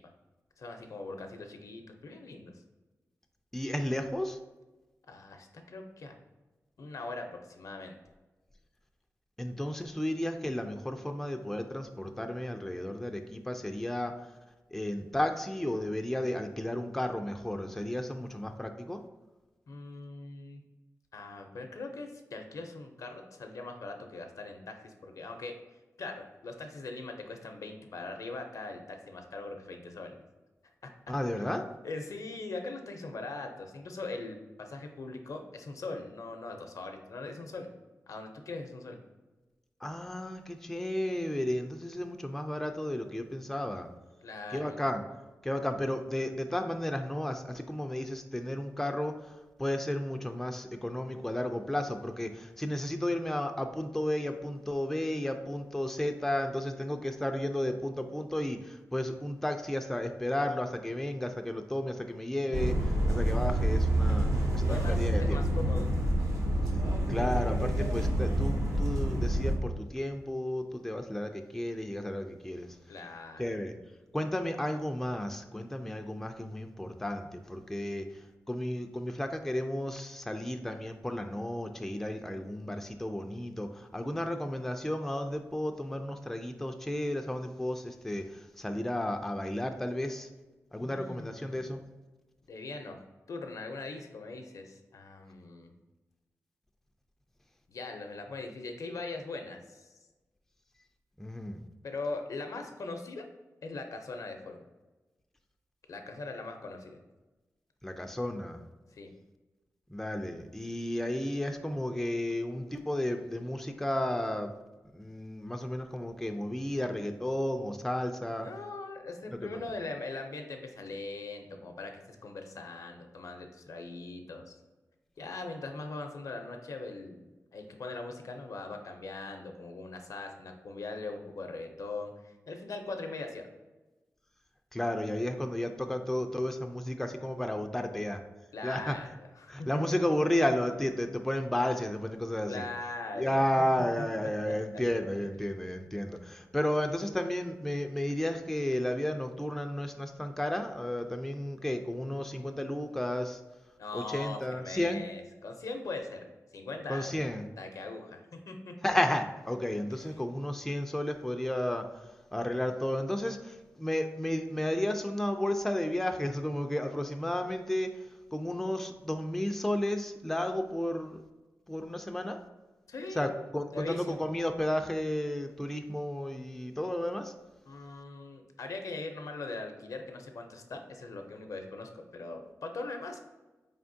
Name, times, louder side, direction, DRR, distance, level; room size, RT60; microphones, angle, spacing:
voice 1, 0.6-2.5 5.1-6.1 6.8-7.3 7.6-8.0 19.7-20.6 21.1-25.5 26.0-30.2 30.8-30.9 31.8-37.7 38.1-39.0 44.2-44.8 62.5-62.9 64.7-65.9 72.9-73.4 90.8-91.8 92.5-93.0 93.3-95.7 97.7-100.0 101.8-103.3 103.6-104.6 105.9-107.0 108.9-109.1 118.4-124.6 125.2-127.2 127.5-133.5 138.5-139.8 142.5-143.4 144.0-144.1 144.5-144.6 153.8-156.3 156.5-157.1 157.6-158.7 159.9-160.0 172.9-173.4 173.7-174.2 177.7-183.2, left 3 dB, 70° left, 5 dB, 0.6 m, -41 dB
voice 2, 3.5-4.4 9.4-14.1 14.7-19.0 31.1-31.7 39.8-43.9 44.5-45.0 45.4-49.3 49.6-64.3 64.5-65.4 67.1-72.8 73.4-73.7 74.1-78.1 78.5-90.3 90.7-91.8 101.2-101.6 107.8-108.6 109.9-114.5 114.9-118.5 134.7-138.2 138.6-139.0 139.5-142.7 143.2-153.4 153.9-155.0 156.9-157.4 158.8-161.8 162.3-167.9 168.3-171.2 171.7-172.4 173.2-177.3, left 1 dB, 5° left, 5 dB, 0.3 m, -33 dB
sound 1, 62.5-69.6, right 1 dB, 60° right, 0.9 m, -28 dB
4.2 x 3.4 x 2.6 m, 1.1 s
cardioid pair, 70°, 6 cm